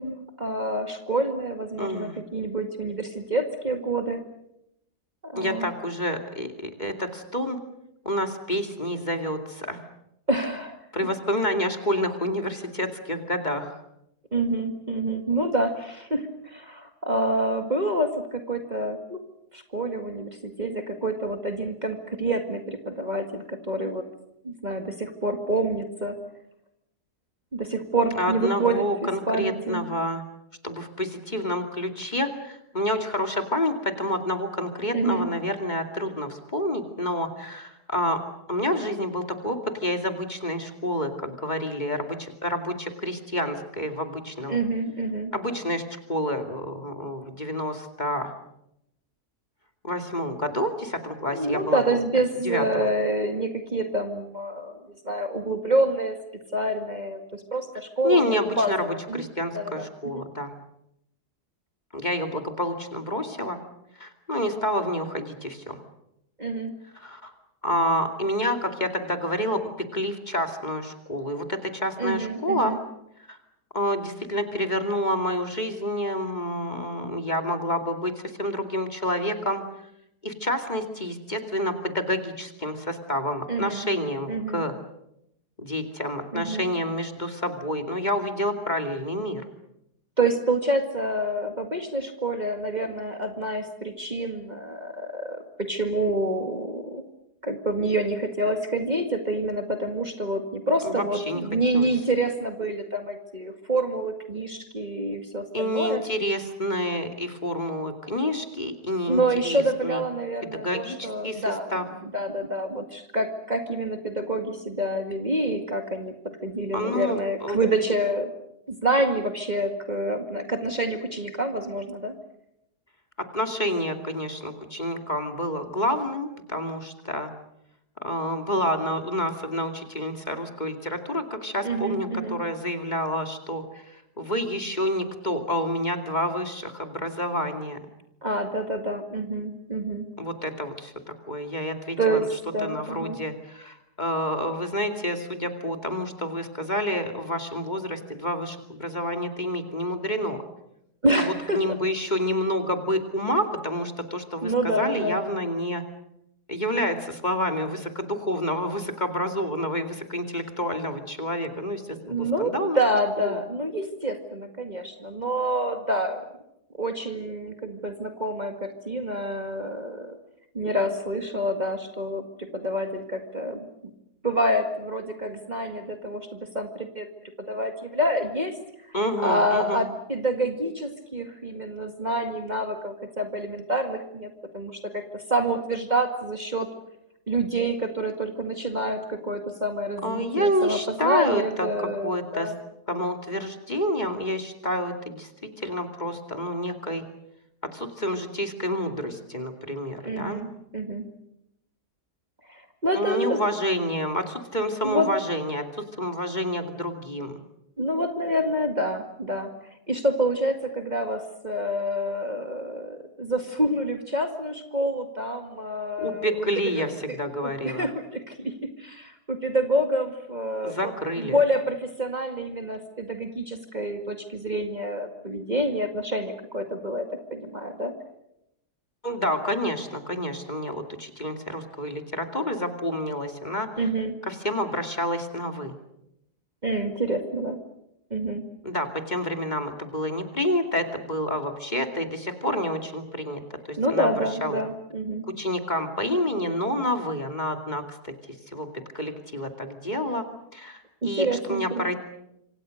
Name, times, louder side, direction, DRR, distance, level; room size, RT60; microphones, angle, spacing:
voice 1, 0.0-4.2 5.2-5.7 10.3-10.8 14.3-19.2 19.5-24.1 24.4-26.2 27.5-29.8 34.9-35.3 44.5-45.3 51.3-56.2 56.5-59.3 59.5-59.9 60.1-60.2 66.4-66.7 72.0-72.8 83.5-83.9 84.3-84.6 86.3-86.6 90.2-95.4 95.7-97.0 97.4-106.0 109.1-116.1 116.4-118.3 118.7-122.1 131.6-132.4 138.2-140.1 142.0-142.3 142.5-143.2 151.0-151.6 154.4-155.2 161.9-166.2 166.8-170.2 170.5-173.7 174.2-177.1 177.5-178.6 179.2-186.7 187.3-192.5 200.0-201.1 202.5-203.4 204.8-205.1 207.8-209.5 209.9-216.3 216.7-217.2 217.4-220.9 221.2-227.9 233.8-234.1 236.6-237.6 238.1-238.4 243.8-245.2 251.0-251.9, right 1 dB, 25° right, 6 dB, 2.0 m, -27 dB
voice 2, 1.8-2.2 5.4-7.6 8.0-9.8 10.9-13.8 28.1-30.2 30.6-38.2 38.5-44.6 45.3-45.8 46.1-48.3 49.8-51.8 52.4-52.9 58.0-60.5 61.9-63.6 64.0-65.8 66.9-67.3 67.6-69.6 69.9-72.8 73.3-73.4 73.7-79.6 80.2-84.7 85.6-89.4 100.8-101.4 101.7-101.9 105.5-110.0 110.5-111.4 111.7-111.8 116.7-117.6 123.3-127.3 128.0-137.8 140.2-140.9 141.3-142.3 142.6-150.4 151.2-155.8 156.5-162.8 163.2-163.4 178.9-179.9 190.0-192.5 192.9-197.0 197.7-200.4 202.9-207.4 216.0-217.9 220.6-221.4 229.0-233.7 234.2-235.8 238.6-243.4 243.7-244.1 244.4-244.6 245.4-248.1 248.5-250.2 250.5-251.9, equal, 25° left, 5 dB, 2.6 m, -28 dB
27.0 x 26.0 x 6.5 m, 0.81 s
omnidirectional pair, 1.7 m